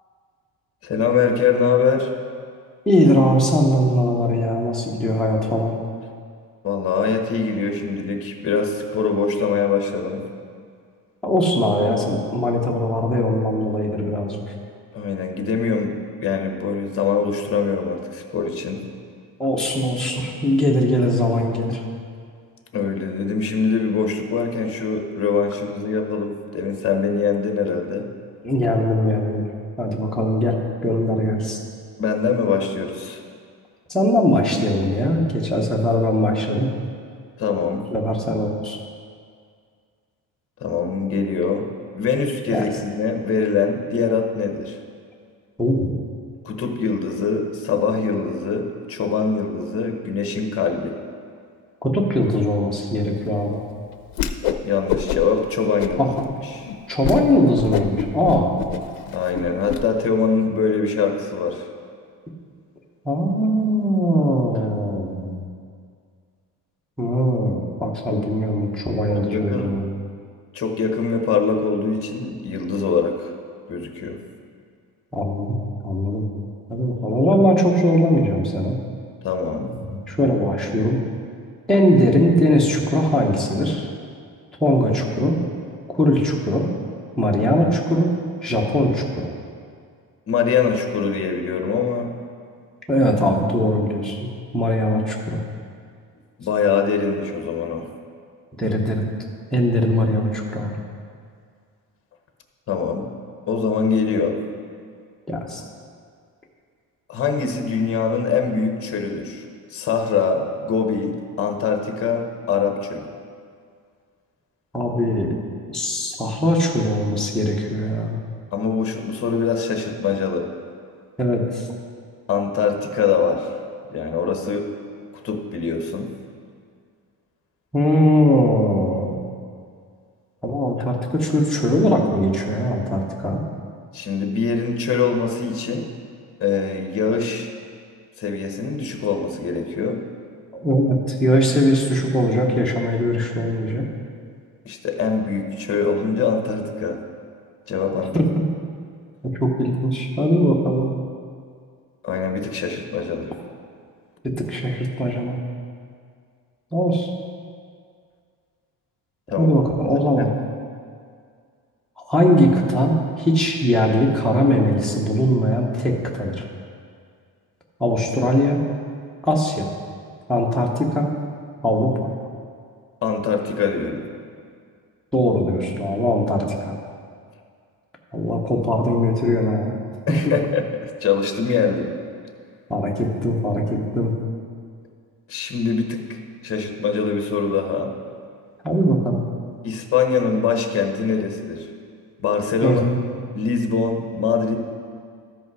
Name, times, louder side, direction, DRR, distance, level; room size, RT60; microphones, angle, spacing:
voice 1, 0.8-2.1 6.6-10.2 14.9-15.9 16.2-18.8 22.7-28.1 32.0-33.2 37.4-37.9 40.6-41.7 41.9-44.8 46.4-51.0 54.6-56.1 56.5-56.7 59.1-61.6 68.1-68.2 69.1-69.8 70.5-73.3 73.7-74.2 79.2-79.8 90.3-92.1 96.4-97.9 102.7-103.1 103.5-104.4 107.1-109.4 109.7-113.1 118.5-120.5 122.3-123.5 123.9-124.7 125.2-126.1 133.9-135.9 136.4-137.5 138.2-140.0 144.6-147.0 147.7-148.2 152.0-153.3 159.3-159.5 160.1-160.3 173.0-174.1 180.1-181.9 185.3-187.9 189.6-191.7 192.2-194.6, left 6 dB, 35° left, 4 dB, 1.0 m, -23 dB
voice 2, 2.9-5.7 11.2-14.4 19.4-21.8 28.4-29.4 29.8-31.6 33.9-36.7 37.9-38.8 42.5-42.7 45.6-45.9 51.8-53.7 56.0-56.1 56.9-58.6 63.0-65.4 67.0-69.8 75.1-76.3 76.7-78.8 79.9-81.0 81.7-83.9 84.6-85.4 85.9-86.7 87.2-88.1 88.4-89.3 92.9-95.4 98.6-99.0 99.5-100.8 105.3-105.6 114.7-115.4 115.7-118.2 121.2-121.7 127.7-129.3 130.4-133.4 140.6-143.9 148.1-148.3 149.2-150.9 154.2-155.4 156.7-157.1 159.4-160.3 162.0-166.4 167.8-168.6 169.2-169.7 170.3-171.1 171.6-172.1 175.1-176.8 178.1-179.7 180.1-180.3 182.7-184.1 188.6-189.2 192.6-193.0, equal, ahead, -4 dB, 1.0 m, -20 dB
Whoosh swoosh swish, 54.1-54.6 54.9-55.4 55.8-56.3 56.7-56.8 57.0-57.2 57.5-59.8, left 10 dB, 70° left, 0.6 m, -25 dB
13.0 x 5.3 x 4.8 m, 2.2 s
cardioid pair, 150°, 38 cm